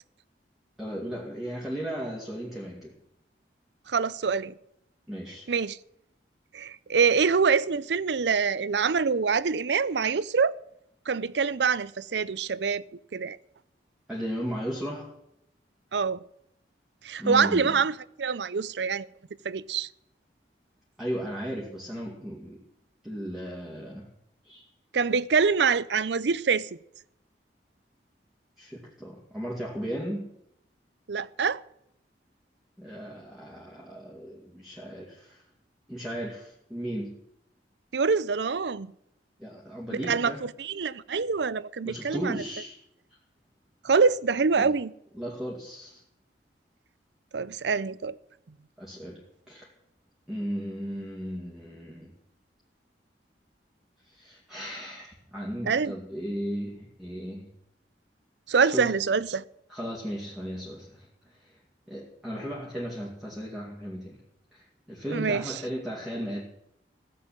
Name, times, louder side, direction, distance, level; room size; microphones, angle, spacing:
voice 1, 0.8-2.9 5.1-5.5 14.1-15.1 17.2-17.8 21.0-22.6 23.0-24.1 24.4-24.7 28.6-30.3 32.8-35.4 35.9-37.2 39.4-40.4 41.8-42.8 44.6-44.7 45.1-46.0 48.8-49.7 50.3-52.1 54.1-57.5 58.6-58.9 59.7-61.6 61.9-64.2 64.5-66.4, equal, 5° right, 2.4 m, -36 dB
voice 2, 3.9-4.5 5.5-5.8 6.5-10.6 11.1-12.8 13.1-13.4 15.9-16.2 17.0-19.1 19.4-19.9 24.9-26.7 31.1-31.6 37.9-38.9 39.9-42.4 43.8-44.9 47.3-48.2 55.7-55.9 58.5-59.4 65.1-65.4, right 5 dB, 75° right, 0.6 m, -25 dB
16.0 x 7.7 x 8.8 m
head